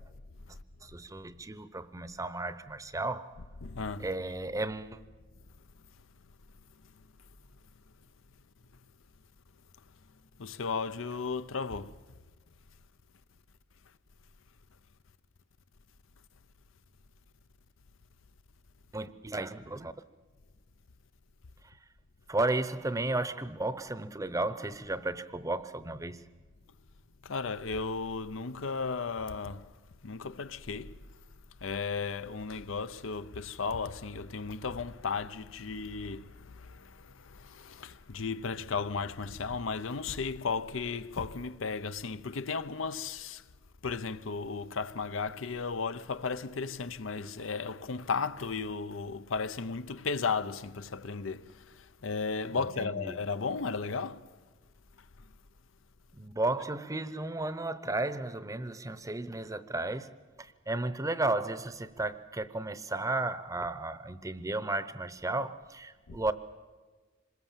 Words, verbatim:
o seu objetivo para começar uma arte marcial, hum. é, é o seu áudio travou. Muito Fora isso também, eu acho que o boxe é muito legal. Não sei se você já praticou boxe alguma vez. Cara, eu nunca nunca pratiquei. É um negócio pessoal, assim, eu tenho muita vontade de de praticar alguma arte marcial, mas eu não sei qual que qual que me pega, assim, porque tem algumas, por exemplo, o Krav Maga, que eu olho e falo, parece interessante, mas é, o contato e o, o parece muito pesado, assim, para se aprender. É, boxe era, era bom? Era legal? Boxe eu fiz um ano atrás, mais ou menos, assim, uns seis meses atrás. É muito legal. Às vezes você tá, quer começar a, a entender uma arte marcial,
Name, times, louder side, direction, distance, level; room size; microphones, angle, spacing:
voice 1, 0.8-3.3 4.0-5.0 18.9-19.9 22.3-26.2 52.8-53.2 56.1-60.1 60.4-66.3, right 2 dB, 15° right, 0.7 m, -34 dB
voice 2, 3.6-4.1 6.8-6.9 10.4-12.0 27.2-29.7 30.0-31.0 31.6-43.4 43.8-54.3 66.1-66.2, left 4 dB, 90° left, 0.7 m, -35 dB
26.0 x 21.0 x 7.4 m
head